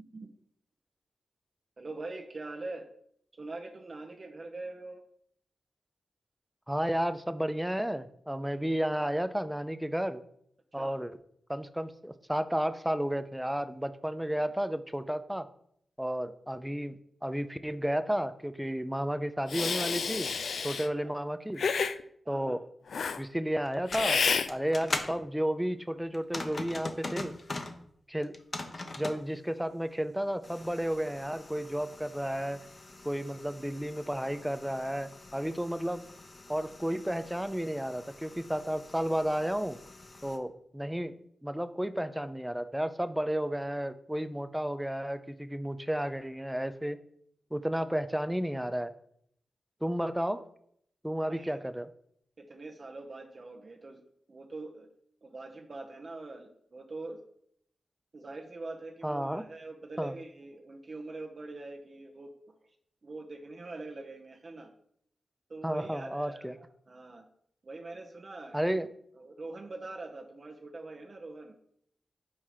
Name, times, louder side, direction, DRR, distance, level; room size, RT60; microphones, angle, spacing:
voice 1, 1.8-2.8 3.3-5.0 10.7-11.0 14.2-14.5 20.8-21.1 22.2-22.6 51.2-51.6 52.4-54.0 54.3-54.9 55.2-57.2 58.1-62.6 63.0-64.7 65.5-67.2 67.6-68.8 69.2-71.5, right 2 dB, 55° right, 2 dB, 0.8 m, -43 dB
voice 2, 6.7-10.2 10.7-11.2 11.5-15.5 16.0-20.3 20.6-21.6 22.3-22.6 23.2-27.3 28.1-28.3 29.0-32.6 33.0-36.0 36.5-39.8 40.2-47.0 47.5-48.9 49.8-50.5 51.0-51.9 59.0-59.4 60.0-60.1 65.6-66.6 68.5-68.9, equal, 5° right, 11 dB, 0.5 m, -32 dB
Hiss, 19.5-20.9 21.6-21.9 22.9-23.2 23.9-24.5, left 5 dB, 80° left, 0.4 m, -29 dB
sound 1, 23.7-25.2 26.1-27.8 28.2-29.2 30.4-40.4, left 2 dB, 50° left, 0.9 m, -42 dB
5.6 x 4.3 x 4.8 m, 0.68 s
cardioid pair, 55°, 0 cm